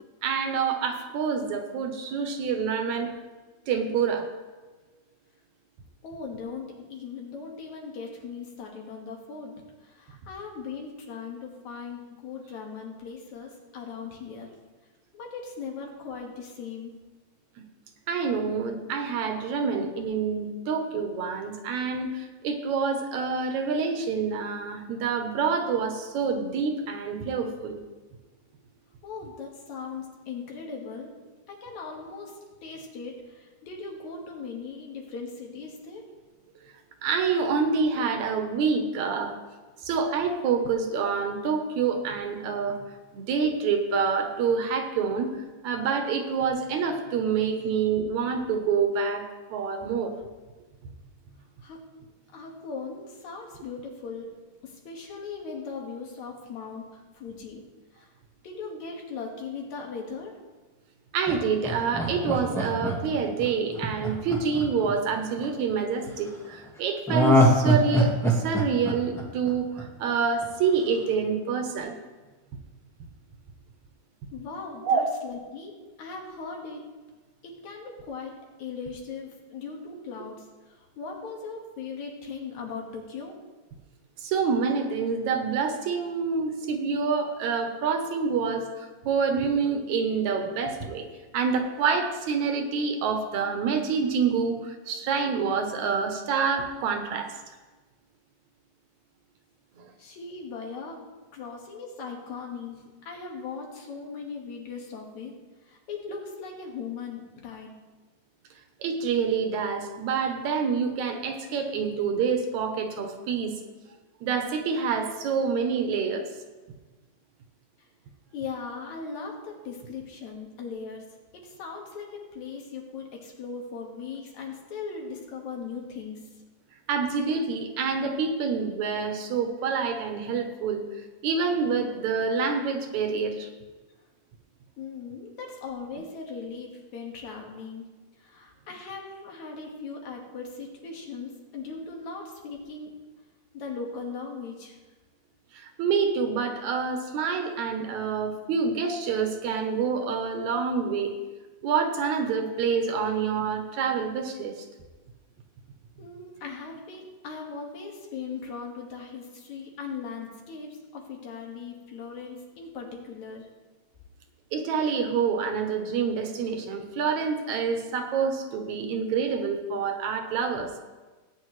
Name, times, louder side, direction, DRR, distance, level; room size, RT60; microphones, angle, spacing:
voice 1, 0.2-3.1 3.7-4.3 18.1-27.8 37.0-39.4 39.8-42.8 43.1-45.3 45.6-50.2 61.1-72.0 74.8-75.0 84.2-91.1 91.3-97.3 99.8-99.9 108.8-113.5 114.2-116.3 126.9-130.8 131.2-133.5 145.5-151.1 151.6-154.6 164.5-170.7, right 5 dB, 75° right, 5 dB, 2.4 m, -27 dB
voice 2, 6.0-9.5 9.8-14.5 15.1-16.9 29.0-31.1 31.5-36.1 51.6-51.8 52.3-54.3 54.6-57.6 57.9-58.1 58.4-60.3 74.3-76.8 77.4-83.4 100.0-101.1 101.3-105.4 105.6-107.7 118.3-121.0 121.3-126.2 134.8-137.9 138.2-142.9 143.5-144.8 156.0-163.5, left 5 dB, 75° left, 0 dB, 3.1 m, -39 dB
Laughter, 61.3-65.5 67.1-70.1 70.4-70.5, equal, 5° left, 0.5 m, -24 dB
17.0 x 9.1 x 3.2 m, 1.3 s
omnidirectional pair, 3.3 m